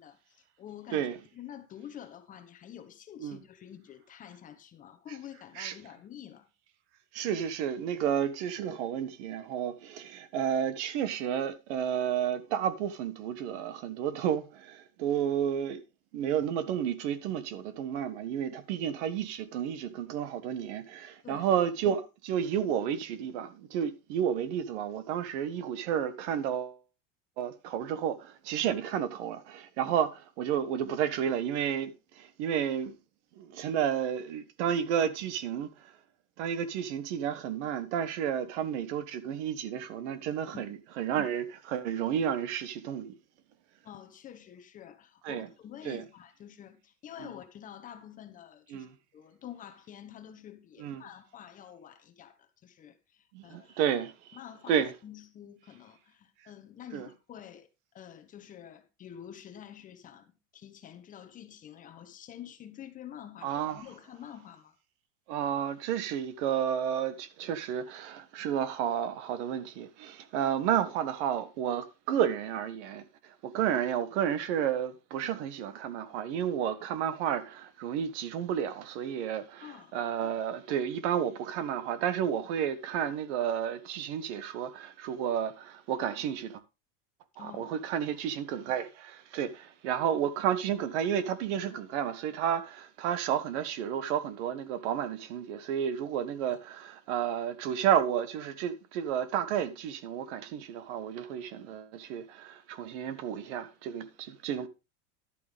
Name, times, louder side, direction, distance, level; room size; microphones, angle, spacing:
voice 1, 0.0-1.1 1.3-6.5 21.2-21.5 29.8-30.0 40.5-40.8 43.8-48.9 49.1-53.8 54.3-57.7 57.9-64.7 79.6-79.9 87.4-87.6 88.1-88.2 96.5-96.6, left 10 dB, 20° left, 1.0 m, -48 dB
voice 2, 7.1-15.8 16.1-26.8 27.4-30.1 30.4-32.9 33.4-35.9 36.4-43.1 45.2-45.5 45.8-46.0 47.2-47.3 48.7-48.9 50.8-51.0 53.3-54.4 54.7-54.9 56.9-57.1 63.4-63.8 65.3-86.6 87.4-104.7, right 9 dB, 65° right, 1.5 m, -31 dB
12.0 x 8.7 x 3.4 m
cardioid pair, 175°, 38 cm